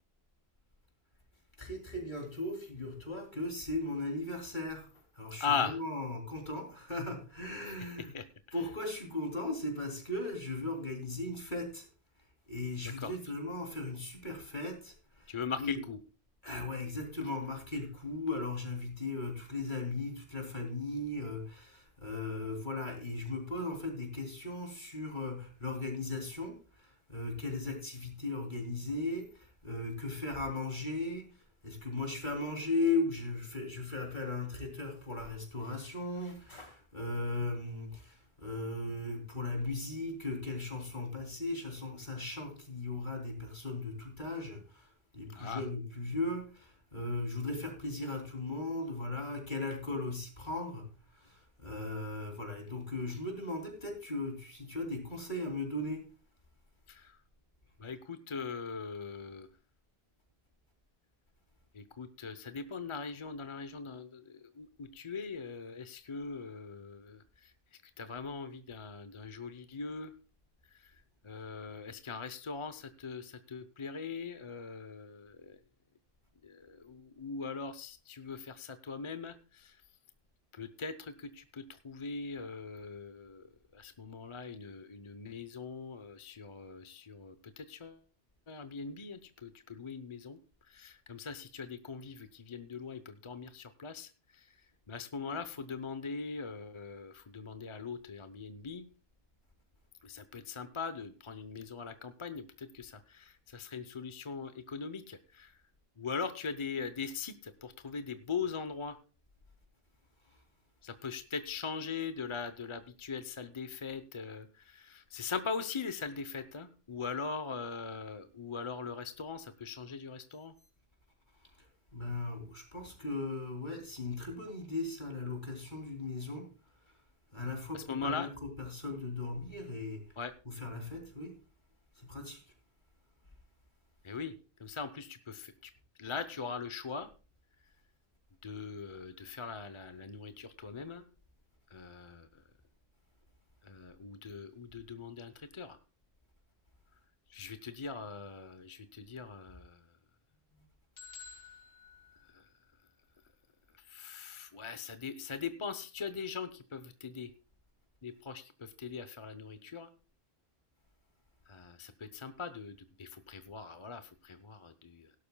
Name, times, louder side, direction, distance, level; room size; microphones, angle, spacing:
voice 1, 1.6-8.2 8.5-11.9 12.5-15.9 16.4-56.1 121.6-121.7 121.9-126.5 126.9-127.0 127.3-130.0 130.5-131.4 132.0-132.4, left 2 dB, 50° left, 3.5 m, -37 dB
voice 2, 5.4-5.8 7.6-8.3 8.6-8.7 12.8-13.1 15.3-16.0 45.3-45.7 56.9-57.2 57.8-59.5 61.7-70.1 70.7-75.6 76.4-79.8 80.5-88.0 88.5-98.9 100.0-105.6 106.0-109.0 110.8-120.5 127.7-128.3 130.2-130.3 134.0-135.7 136.0-137.1 138.4-141.0 141.7-142.4 143.6-145.8 147.3-150.0 152.3-152.5 153.7-157.3 158.0-159.9 161.5-165.1, left 5 dB, 35° left, 0.7 m, -41 dB
sound 1, 151.0-152.9, left 6 dB, 75° left, 2.6 m, -52 dB
17.5 x 12.0 x 2.3 m
omnidirectional pair, 1.0 m